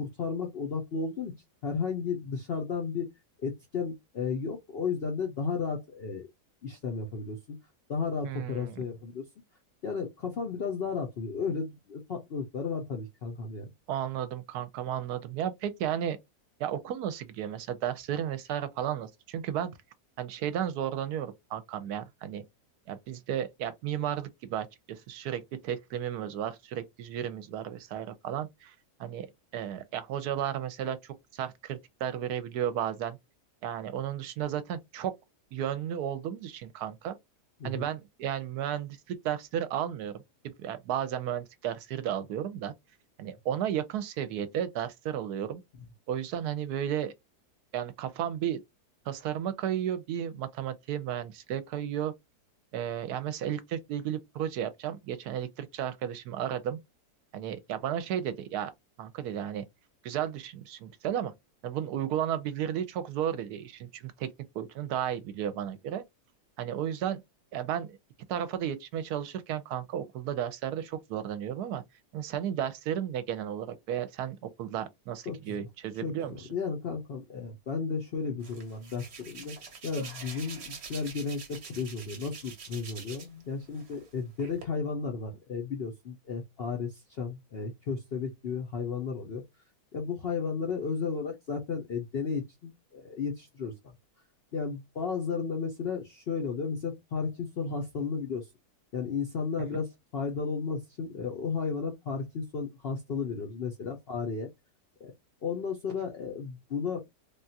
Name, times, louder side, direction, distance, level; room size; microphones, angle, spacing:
voice 1, 0.0-1.3 1.6-3.1 3.4-6.3 6.6-7.6 7.9-9.2 9.8-13.7 37.6-37.9 75.3-75.7 76.0-79.6 79.8-89.4 89.9-93.7 94.5-98.5 98.9-104.5 105.0-105.1 105.4-107.0, left 5 dB, 60° left, 0.6 m, -34 dB
voice 2, 8.2-8.8 13.9-16.2 16.6-19.7 20.2-22.4 22.9-28.7 29.0-29.3 29.5-31.0 31.3-33.2 33.6-35.1 35.5-37.1 37.6-40.1 40.4-42.7 43.2-45.6 46.1-47.1 47.7-48.6 49.1-52.1 52.7-56.8 57.3-58.7 59.0-59.7 60.0-61.3 61.6-64.3 64.5-66.0 66.6-67.2 67.5-68.0 68.3-71.8 72.1-76.5 99.7-99.8, right 10 dB, 75° right, 1.0 m, -33 dB
Hands, 78.4-83.4 83.7-84.6, right 5 dB, 50° right, 0.9 m, -45 dB
3.5 x 2.3 x 2.6 m
omnidirectional pair, 1.8 m